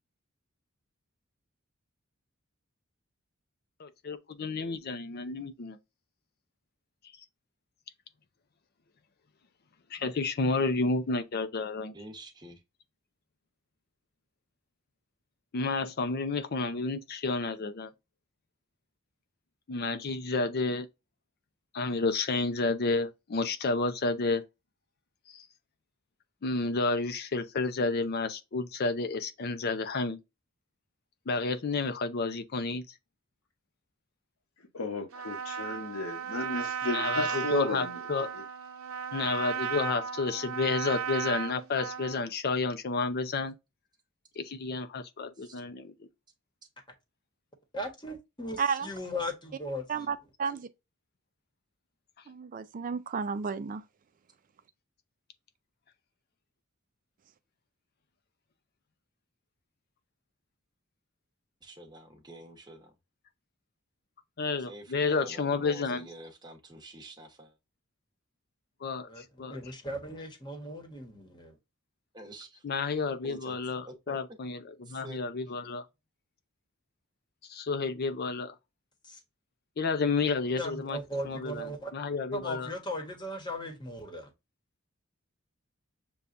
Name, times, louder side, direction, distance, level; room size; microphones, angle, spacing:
voice 1, 3.8-5.8 9.9-11.9 15.5-17.9 19.7-20.9 21.7-24.4 25.3-25.4 26.4-30.2 31.3-32.9 36.8-38.3 39.1-43.5 44.4-46.1 64.4-66.1 68.8-69.6 72.6-75.9 77.4-78.5 79.8-81.0 81.3-81.6 81.9-82.7, left 3 dB, 50° left, 0.5 m, -31 dB
voice 2, 11.9-12.6 45.4-45.6 61.6-62.9 64.7-67.6 72.1-72.6 73.2-73.5 73.8-74.2 74.8-75.2, right 1 dB, 20° right, 1.0 m, -47 dB
voice 3, 34.7-38.0 38.3-38.4, left 2 dB, 90° left, 0.9 m, -34 dB
Trumpet, 35.1-42.3, right 7 dB, 85° right, 0.7 m, -35 dB
voice 4, 47.7-50.1 69.1-69.2 69.5-71.6 79.0-79.2 80.6-81.9 82.3-84.3, equal, 20° left, 1.1 m, -38 dB
voice 5, 48.6-48.9 49.9-50.7 52.3-53.8, right 6 dB, 40° right, 0.4 m, -32 dB
6.8 x 2.3 x 2.5 m
head